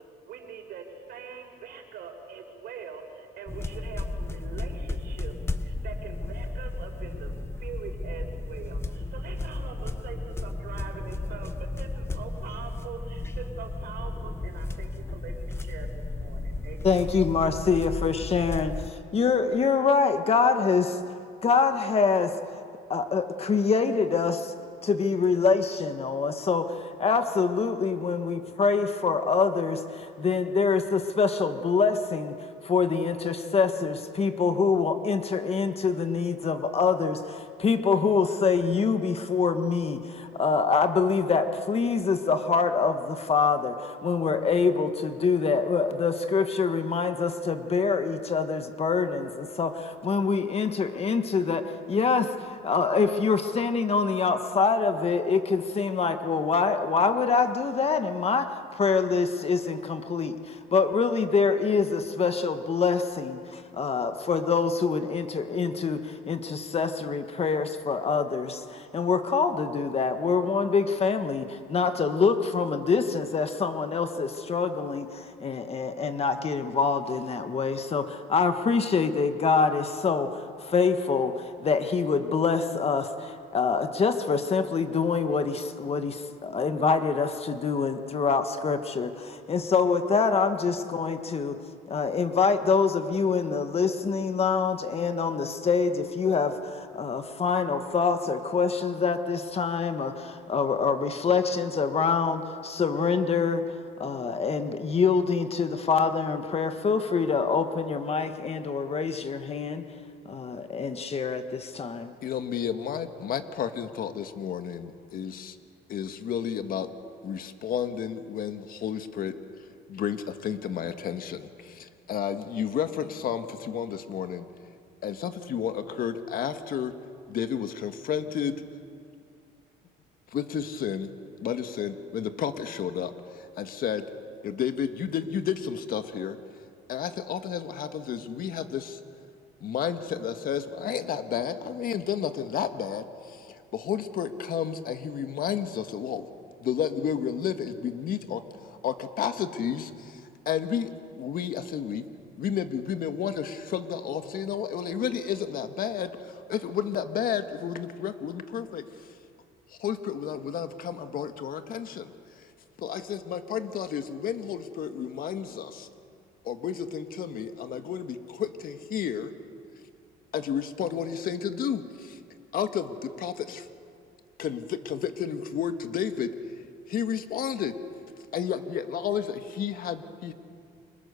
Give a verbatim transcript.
we need that same backup as well, and we should have a relationship that can back us up in the spirit as well. So let's all of us say, since I'm driving this stuff, but this is so powerful, this is so powerful, and I thank you for letting me share this morning. Amen. Thank you, Marcia, for sharing. You're you're right. God has God has uh, created us to be relational. So absolutely, when we pray for others, then there is a special blessing for the intercessors, people who will enter into the needs of others, people who will say you before me. Uh, I believe that pleases the heart of the Father when we're able to do that. The scripture reminds us to bear each other's burdens. And so when we enter into that, yes, uh, if you're standing on the outside of it, it can seem like, well, why, why would I do that? And my prayer list isn't complete. But really, there is a special blessing Uh, for those who would enter into intercessory prayers for others. And we're called to do that. We're one big family, not to look from a distance at someone else that's struggling and, and, and not get involved in that way. So I appreciate that God is so faithful that he would bless us uh, just for simply doing what he, what he invited us to do in, throughout Scripture. And so with that, I'm just going to Uh, invite those of you in the listening lounge and on the stage, if you have uh, final thoughts or questions at this time, or, or, or reflections around surrender uh, and yielding to the Father in prayer, feel free to open your mic and or raise your hand uh, and share at this time. You know, Mia, my, my parting thought this morning is, is really about responding when the Holy Spirit brings a thing to my attention. Uh, you referenced Psalm fifty-one this morning, and Psalm fifty-one occurred after David was confronted with his sin, by his sin, when the prophet showed up and said, you know, David, you did you did some stuff here. And I think oftentimes what happens is we have this mindset that says, I ain't that bad, I really ain't done nothing that bad. The Holy Spirit comes and he reminds us that, well, the way we're living is beneath our, our capacities, and we We, I say we, we may be, we may want to shrug that off, say, you know what, well, it really isn't that bad. If it wasn't that bad, if it wasn't correct, it wasn't perfect, Holy Spirit would not, would not have come and brought it to our attention. So I said, my parting thought is, when the Holy Spirit reminds us or brings a thing to me, am I going to be quick to hear and to respond to what he's saying to do? Out of the prophet's convic- convicting word to David, he responded, and he, he acknowledged that he had, he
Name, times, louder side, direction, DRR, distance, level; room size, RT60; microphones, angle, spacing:
voice 1, 0.2-7.3 7.6-17.2, right 6 dB, 70° right, 4 dB, 4.5 m, -43 dB
sound 1, 3.5-18.9, left 2 dB, 15° left, 1.0 m, -34 dB
voice 2, 16.8-21.0 21.4-22.4 22.9-24.5 24.8-91.6 91.9-103.6 104.0-109.8 110.3-112.1, left 5 dB, 35° left, 8 dB, 1.5 m, -25 dB
voice 3, 112.2-115.6 115.9-116.9 117.2-119.3 119.6-124.5 125.0-126.9 127.3-128.6 130.3-131.1 131.4-134.0 134.4-136.4 136.9-139.0 139.6-146.2 146.6-152.0 152.4-159.1 159.7-162.1 162.4-162.5 162.8-165.9 166.4-169.3 170.3-172.2 172.5-173.7 174.4-176.3 176.9-177.7 178.3-180.3, left 8 dB, 60° left, 9 dB, 1.6 m, -31 dB
29.5 x 25.5 x 7.0 m, 2.4 s
cardioid pair, 110°, 17 cm